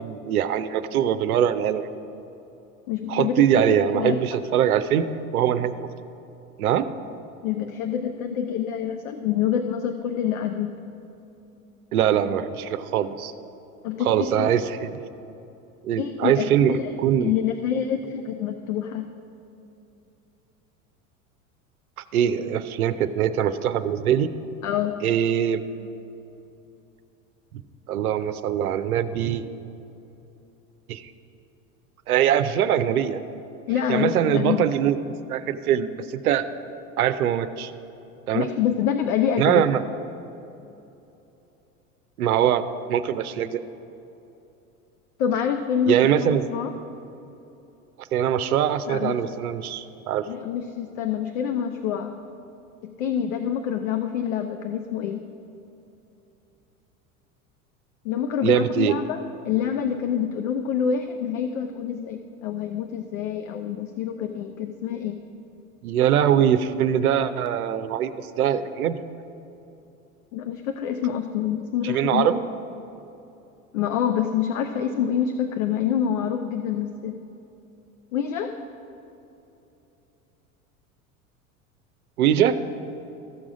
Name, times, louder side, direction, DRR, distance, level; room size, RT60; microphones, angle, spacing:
voice 1, 0.0-1.9 3.1-5.1 5.3-5.7 6.6-6.9 11.9-13.3 14.0-15.0 15.8-17.3 22.1-24.3 25.0-25.6 27.5-27.6 27.9-29.4 30.9-31.1 32.1-33.2 33.9-35.0 35.3-36.4 37.0-37.7 38.3-38.5 39.4-39.8 42.2-42.6 42.9-43.6 45.9-46.4 48.1-50.3 58.4-59.0 65.8-69.0 71.8-72.4 82.2-82.6, right 10 dB, 80° right, 11 dB, 0.6 m, -22 dB
voice 2, 2.9-3.4 3.9-4.4 7.4-10.8 13.8-14.5 16.0-16.9 17.2-19.1 24.6-25.0 33.7-34.7 38.3-39.6 45.2-46.7 48.9-49.2 50.3-52.2 52.8-55.2 58.0-59.2 59.4-65.2 70.3-72.3 73.7-77.1 78.1-78.5, left 8 dB, 65° left, 6 dB, 0.8 m, -26 dB
14.0 x 6.1 x 5.0 m, 2.9 s
hypercardioid pair, 80°, 43 cm